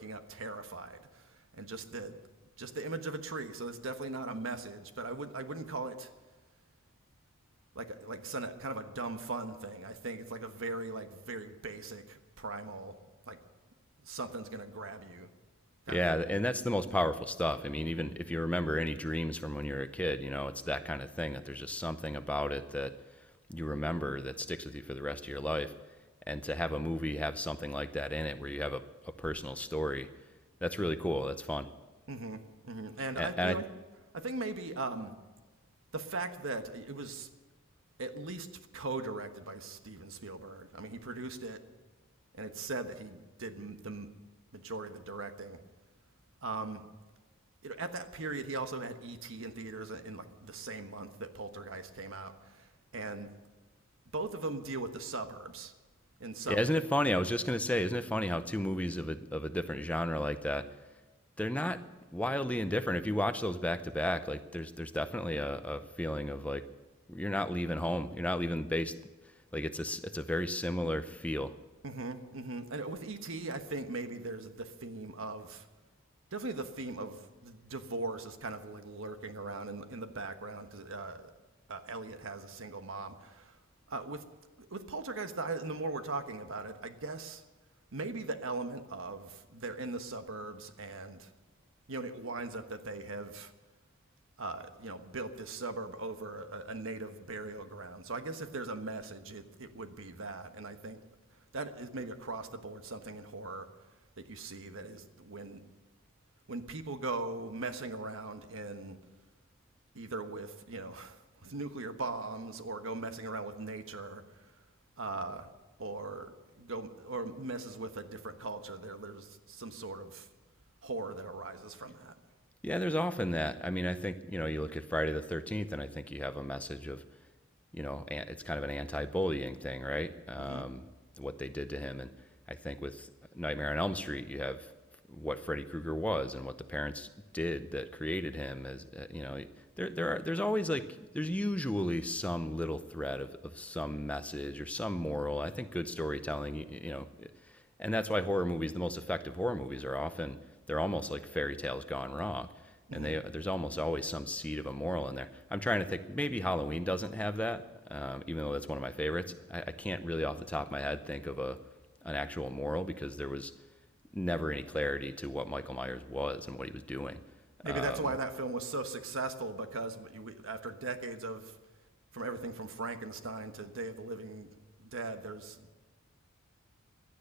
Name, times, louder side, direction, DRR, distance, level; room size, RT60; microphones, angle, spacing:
voice 1, 0.0-2.2 2.6-6.1 7.7-12.9 13.2-13.4 14.0-15.3 15.9-16.0 18.0-18.1 32.1-33.6 34.1-35.1 35.9-37.3 38.0-38.5 38.7-41.6 42.3-44.1 44.5-45.6 46.4-46.8 47.6-53.3 54.1-55.7 56.2-56.6 71.8-75.7 76.3-81.3 81.7-83.6 83.9-84.2 84.6-87.4 87.9-91.3 91.9-93.5 94.4-101.0 101.5-103.7 104.2-105.6 106.5-109.0 109.9-114.5 115.0-115.5 115.8-120.3 120.8-122.2 130.4-130.7 152.9-153.2 167.6-171.6 172.1-175.7, right 3 dB, 75° right, 9 dB, 1.3 m, -39 dB
voice 2, 15.9-22.9 23.5-25.7 26.3-30.1 30.6-31.7 33.2-33.6 56.5-60.7 61.4-61.8 62.1-66.6 67.1-68.9 69.5-71.5 122.6-127.0 127.7-130.8 131.2-132.1 132.5-133.1 133.3-134.7 135.1-139.5 139.8-140.9 141.1-150.4 150.7-152.5 152.9-157.6 157.9-161.6 162.0-163.5 164.1-167.2 167.7-168.0, left 1 dB, 5° left, 10 dB, 0.6 m, -34 dB
17.0 x 12.0 x 6.6 m, 1.2 s
head